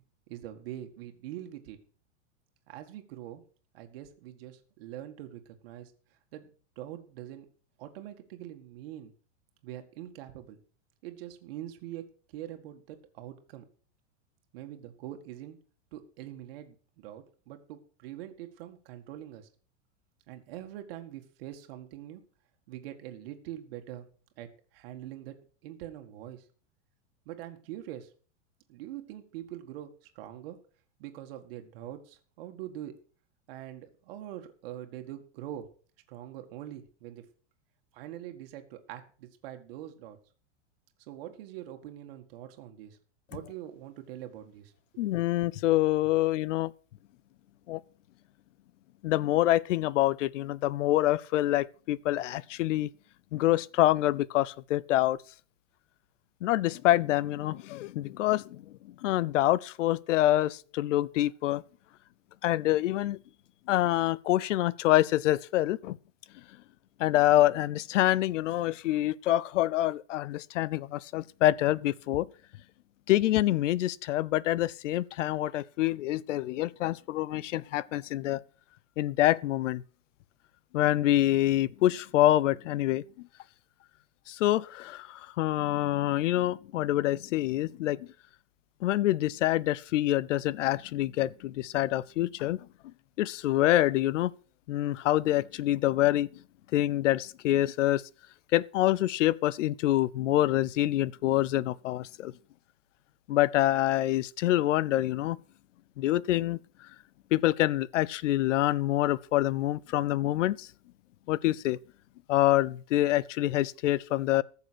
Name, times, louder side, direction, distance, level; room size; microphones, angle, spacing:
voice 1, 0.3-1.8 2.7-3.4 3.7-5.9 6.3-7.5 7.8-9.1 9.6-10.6 11.0-13.7 14.5-15.6 15.9-19.5 20.3-22.2 22.7-24.1 24.4-25.4 25.6-26.4 27.3-28.1 28.7-30.6 31.0-33.0 33.5-35.7 36.1-37.3 37.9-40.2 41.1-43.0 43.3-45.0, right 12 dB, 50° right, 1.8 m, -43 dB
voice 2, 45.0-46.7 47.7-47.8 49.0-52.9 53.3-55.2 56.4-61.6 62.4-63.2 63.7-66.0 67.0-72.3 73.1-78.4 79.0-79.8 80.7-83.3 84.3-88.1 88.8-92.7 93.2-94.3 94.7-96.3 96.7-98.0 98.5-102.3 103.3-105.4 106.0-106.6 107.3-110.7 111.3-111.8 112.3-114.4, left 14 dB, 80° left, 0.7 m, -26 dB
14.5 x 6.8 x 6.2 m
supercardioid pair, 165°, 37 cm